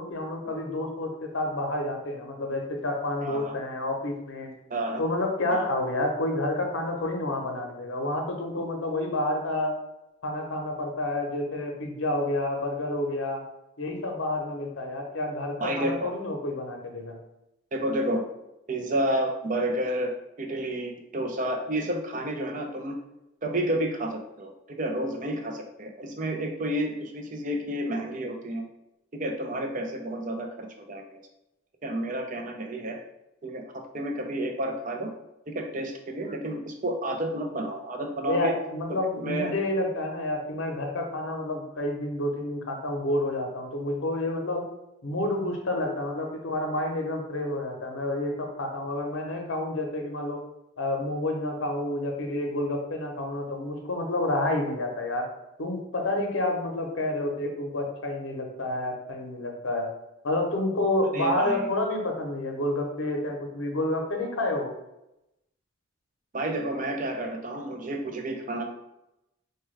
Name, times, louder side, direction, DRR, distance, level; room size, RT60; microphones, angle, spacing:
voice 1, 0.0-4.5 5.0-9.7 10.2-13.4 13.8-17.2 38.3-44.7 45.0-50.4 50.8-55.3 55.6-59.9 60.2-64.7, left 1 dB, 70° left, 2 dB, 0.7 m, -29 dB
voice 2, 3.2-3.6 4.7-5.0 5.5-5.7 15.6-16.1 17.7-18.2 18.7-23.0 23.4-24.5 24.8-28.6 29.2-31.2 31.8-33.0 33.4-33.6 33.9-35.1 35.5-38.5 39.2-39.5 61.1-61.7 66.3-68.6, right 1 dB, 40° right, 3 dB, 0.5 m, -30 dB
4.4 x 2.2 x 3.2 m, 0.88 s
head